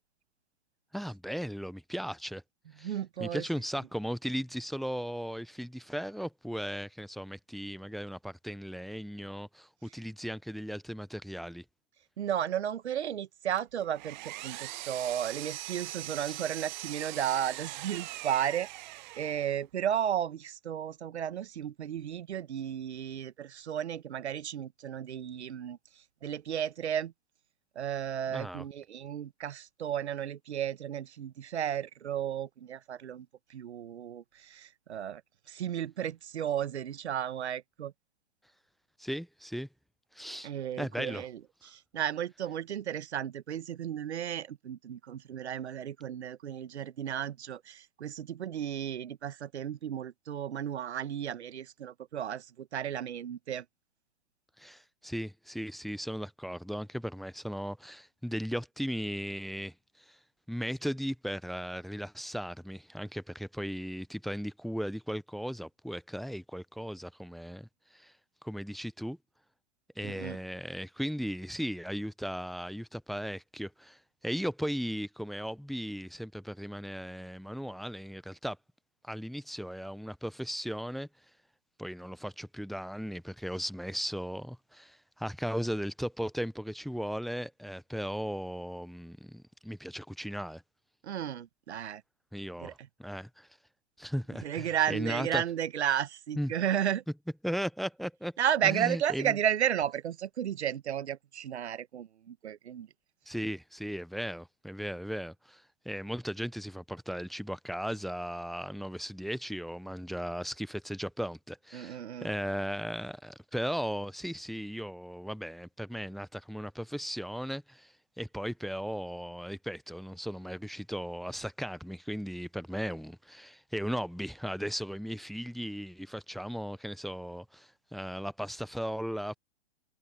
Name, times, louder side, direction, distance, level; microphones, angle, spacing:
voice 1, 0.9-2.4 2.8-2.9 3.2-11.6 16.2-16.4 28.3-28.6 39.0-39.7 40.1-40.5 40.8-41.2 41.6-41.7 54.6-59.7 60.1-60.2 60.5-68.1 68.4-69.2 70.0-78.6 79.0-81.1 81.8-90.6 92.3-93.5 94.0-95.4 96.4-96.5 97.4-98.3 98.6-99.4 103.3-129.3, equal, ahead, 0.6 m, -37 dB
voice 2, 2.8-3.4 12.2-25.8 26.2-27.1 27.7-35.2 35.5-37.9 40.4-53.6 70.0-70.4 91.0-92.0 92.6-92.7 94.4-97.0 98.4-102.9 111.7-112.3, right 10 dB, 70° right, 1.4 m, -33 dB
Power tool, 13.6-19.7, right 19 dB, 45° right, 0.9 m, -41 dB
hypercardioid pair, 120°, 34 cm